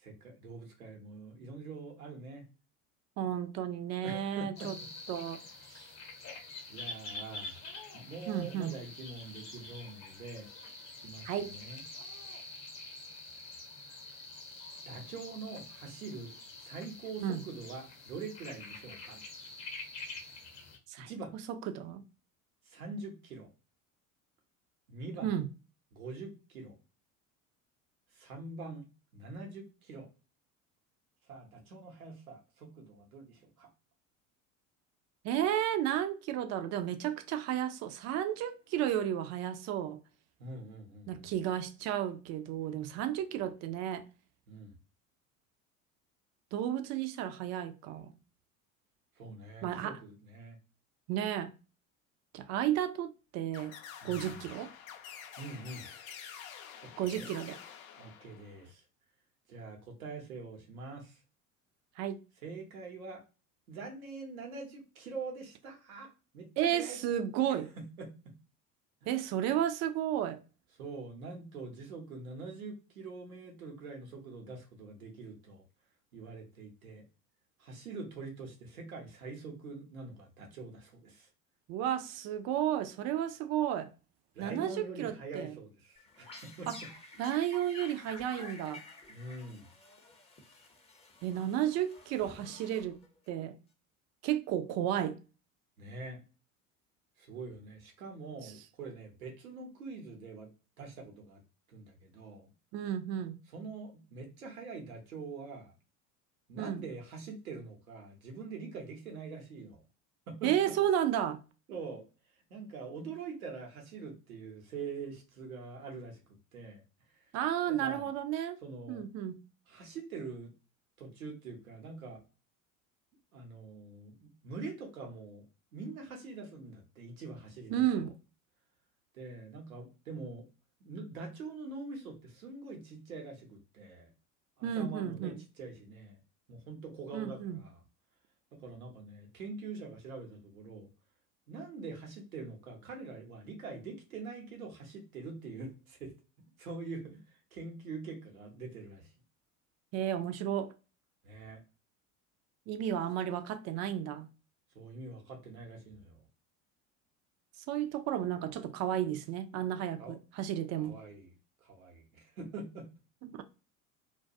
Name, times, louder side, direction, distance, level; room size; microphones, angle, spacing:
voice 1, 0.0-2.4 4.0-4.8 6.7-7.6 7.9-10.5 11.0-11.8 14.9-16.3 16.6-19.2 21.0-21.4 22.7-23.5 24.9-25.3 25.9-26.7 28.1-28.8 29.1-30.1 31.3-33.7 40.4-41.3 44.5-44.8 49.2-50.6 54.0-54.4 55.4-55.8 56.8-57.3 57.9-58.8 59.5-61.2 62.4-63.2 63.7-67.0 68.0-68.3 70.8-75.6 76.1-77.0 77.6-81.3 84.3-86.7 89.1-89.7 95.8-96.2 97.2-100.5 100.8-101.4 101.7-102.5 103.5-105.7 106.5-109.8 110.3-110.5 111.7-112.0 112.5-116.2 116.5-116.8 117.2-117.3 117.7-118.1 118.6-119.0 119.7-120.5 121.0-122.2 123.3-125.5 125.7-128.1 129.1-130.5 130.8-134.1 134.6-136.2 136.5-137.8 138.6-140.9 141.5-146.1 146.6-147.2 147.5-149.1 151.2-151.6 154.7-156.3 160.0-160.2 160.8-161.3 161.6-162.9, right 4 dB, 85° right, 0.8 m, -44 dB
voice 2, 3.2-4.8 5.1-5.4 5.7-5.9 8.3-8.7 11.2-11.5 17.2-17.4 20.9-22.0 25.2-25.5 35.2-40.0 41.1-44.0 46.5-48.1 49.6-50.0 51.1-51.5 52.3-53.8 54.0-54.7 57.0-57.6 62.0-62.2 66.6-67.7 69.1-70.4 81.7-83.9 84.4-85.5 86.7-86.8 87.2-88.8 91.2-93.0 93.3-93.5 94.2-95.2 98.4-98.5 102.7-103.4 106.6-106.8 110.4-111.4 117.3-118.6 118.9-119.4 127.7-128.1 134.6-135.4 137.1-137.6 149.9-150.7 152.7-154.3 157.7-161.0 163.2-163.4, right 11 dB, 40° right, 0.4 m, -33 dB
sound 1, 4.6-20.8, left 2 dB, 40° left, 0.8 m, -47 dB
sound 2, 53.5-58.7, left 8 dB, 75° left, 0.6 m, -48 dB
sound 3, 86.0-93.3, left 2 dB, 15° left, 0.6 m, -51 dB
2.2 x 2.2 x 2.6 m
hypercardioid pair, 75°, 41 cm